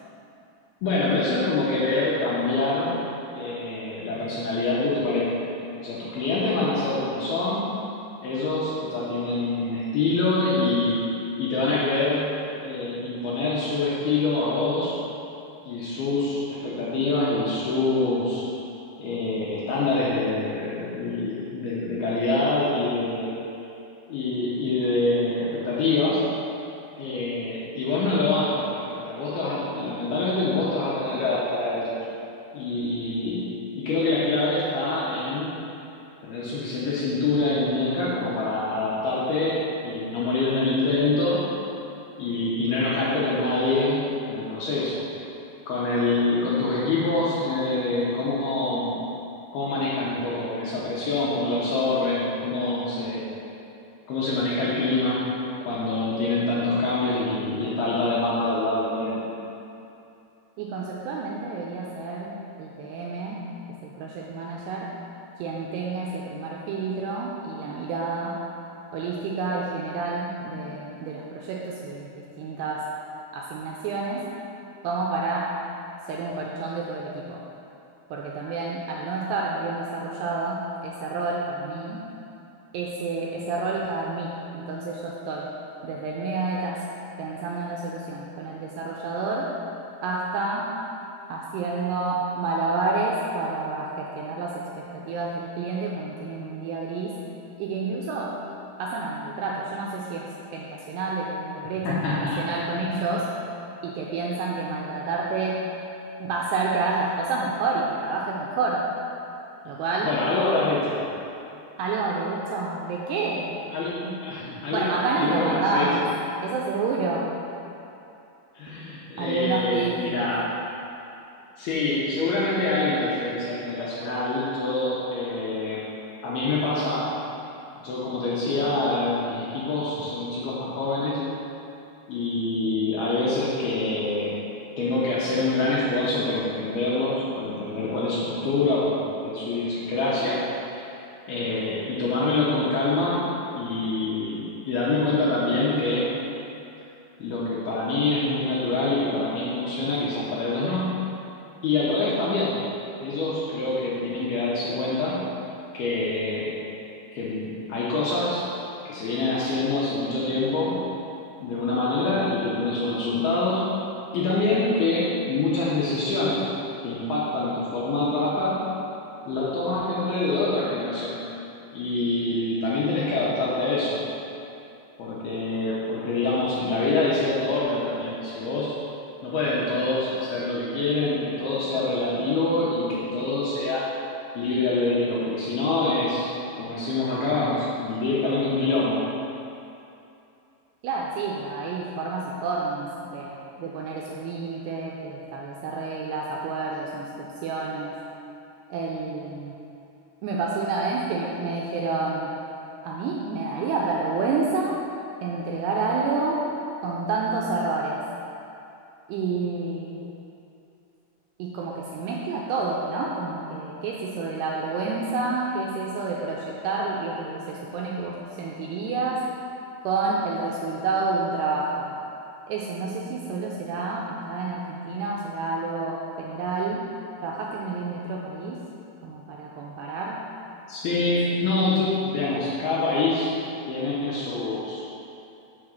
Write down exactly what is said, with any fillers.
Bueno, eso es como querer cambiar eh, la personalidad de tu pareja. O sea, tus clientes van a ser como son, ellos, o sea, tienen un estilo y, y te van a querer eh, imponer su estilo a vos y sus expectativas y sus eh, estándares de, y de- de calidad y de, y, y de expectativas, eh, y vos no lo vas a poder respetar. Vos te vas a- lamentablemente vos te vas a tener que adaptar a ellos. Y, y creo que la clave está en tener suficiente cintura y muñeca como para adaptarte y no morir en el intento y, y no enojarte con nadie en el proceso. Con el, con tus equipos, eh, ¿cómo, cómo manejan un poco esa presión? ¿Cómo la absorben? ¿Cómo se, cómo se maneja el clima cuando tienen tantos cambios y, y esta alta demanda del lado del cliente? Y conceptualmente debería ser el P M, que es el Project Manager, quien tenga ese primer filtro y la mirada holística y general de, de los proyectos y de las distintas asignaciones, como para ser un colchón de todo el equipo. Porque también al no estar bien desarrollado ese rol para mí, ese, ese rol cae en mí. Entonces yo estoy desde el mega de task pensando en la solución con el desarrollador hasta haciendo malabares para gestionar las expectativas del cliente cuando tienen un día gris y que incluso pasan al maltrato. Yo no sé si es generacional, de que hay una brecha generacional con ellos y que piensan que maltratarte va a hacer que hagas las cosas mejor y que trabajes mejor. Lo cual, Bueno, algo habrás hecho. algo de hecho, ¿de qué? Algo, Bueno, algo, más ganas algo de habrás hecho. matarlos, eso seguro. Algunos Eh, tics. mira, sí, seguramente hay una diferencia generacional. Yo, eh, a mí me pasa, yo como te decía, mis equipos son chicos más jóvenes y hay veces que tengo que hacer un gran esfuerzo por entenderlos, por entender cuál es su postura, por entender su idiosincrasia, eh, y tomármelo con calma y, y darme cuenta también que lo que para mí es muy natural y que para mí funciona, quizás para ellos no. Y al revés también. Ellos creo que tienen que darse cuenta que, que hay cosas que se vienen haciendo hace mucho tiempo de una manera y que tienen sus resultados. Y también que muchas decisiones que impactan tu forma de trabajar la toma gente de otra generación. Y también tienes que adaptarte a eso. Porque, porque digamos, en la vida hay cierto orden también. Y si vos no pueden todos hacer lo que quieren, que todo sea relativo y que todo sea libre albedrío, porque si no es, como decimos acá, vamos, directamente un quilombo. Claro, sí, hay formas y formas de, de poner esos límites, de establecer reglas, acuerdos, instrucciones. El- Me pasó una vez que me dijeron, a mí me daría vergüenza entregar algo con tantos errores. Y, y como que se mezcla todo, ¿no? Como que, ¿qué es eso de la vergüenza? ¿Qué es eso de proyectar lo que se supone que vos sentirías con el resultado de un trabajo? Eso, no sé si solo será acá en Argentina o será algo general. ¿Trabajaste en algún otro país como para comparar? Sí, no, yo- digamos, cada país tiene sus,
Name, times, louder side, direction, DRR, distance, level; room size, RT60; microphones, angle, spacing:
voice 1, 0.8-3.0 3.4-5.4 5.8-7.7 8.2-15.0 15.7-18.5 19.0-23.4 24.1-26.3 27.0-31.9 32.5-35.5 36.2-41.4 42.2-45.0 45.7-49.0 49.5-53.3 54.1-55.2 55.7-59.2 101.8-102.4 102.7-103.0 110.0-111.0 113.7-114.0 114.2-115.9 118.6-120.5 121.6-125.8 126.2-127.1 127.7-131.2 132.1-134.3 134.8-140.4 141.3-143.2 143.6-144.4 144.7-146.1 147.2-150.9 151.6-152.6 153.0-155.3 155.7-156.5 157.1-158.5 158.9-160.8 161.4-163.7 164.1-166.5 166.8-168.6 169.3-171.2 171.7-174.0 175.0-178.7 179.2-183.9 184.4-186.3 186.6-189.0 230.7-233.4 233.7-234.8, left 3 dB, 75° left, -6 dB, 2.4 m, -25 dB
voice 2, 60.6-63.4 63.8-64.9 65.4-68.4 68.9-72.9 73.3-74.3 74.8-75.6 76.1-77.5 78.1-82.0 82.7-85.5 85.8-86.8 87.2-89.5 90.0-90.7 91.3-97.2 97.6-98.4 98.8-103.3 103.8-105.6 106.2-108.9 109.7-110.1 111.8-113.5 114.0-114.2 114.7-116.1 116.4-117.4 119.2-120.3 190.8-198.0 198.7-199.6 200.2-202.3 202.8-204.8 205.2-206.5 206.8-208.0 209.1-210.1 211.4-219.2 219.8-222.0 222.5-226.8 227.2-228.6 229.0-230.2, right 3 dB, 85° right, -2 dB, 2.4 m, -29 dB
6.4 x 4.8 x 6.3 m, 2.8 s
omnidirectional pair, 5.3 m